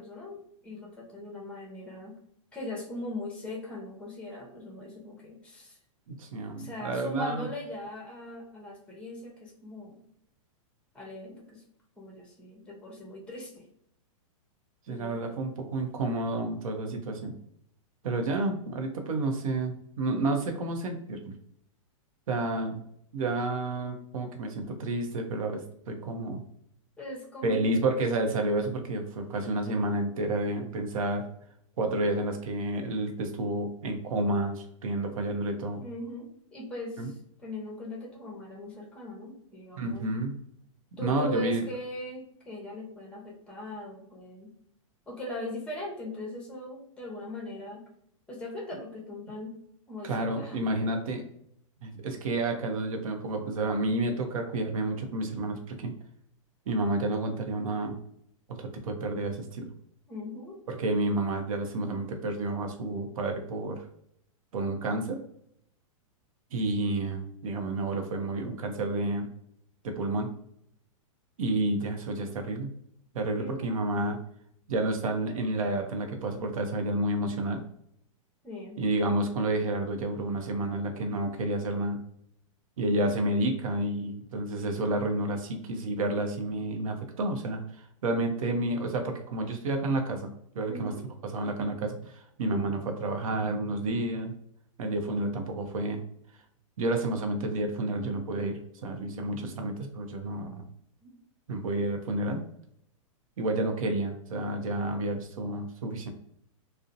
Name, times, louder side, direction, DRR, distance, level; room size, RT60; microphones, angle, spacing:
voice 1, 0.0-2.1 2.5-5.8 6.5-10.0 10.9-11.6 12.0-13.6 14.9-15.2 27.0-27.7 35.8-40.2 41.0-44.5 45.1-47.8 48.3-49.5 49.9-50.6 60.1-60.6 73.3-73.8 78.4-78.8 90.7-91.0 101.0-101.2, left 1 dB, 5° left, -1 dB, 0.6 m, -40 dB
voice 2, 6.2-7.5 14.9-17.3 18.0-21.4 22.3-22.8 23.1-26.4 27.4-31.2 31.8-35.8 37.0-37.1 39.8-40.3 41.0-41.6 50.0-51.2 51.8-55.9 56.7-58.0 58.5-59.7 60.7-63.8 64.5-65.2 66.5-69.3 70.0-70.3 71.4-72.7 73.1-74.2 74.7-77.6 78.8-82.0 82.8-87.6 88.0-90.9 91.3-94.4 94.8-96.0 96.8-100.7 101.5-102.4 103.4-106.1, right 2 dB, 80° right, 4 dB, 0.7 m, -30 dB
2.6 x 2.1 x 2.5 m, 0.69 s
hypercardioid pair, 145°, 17 cm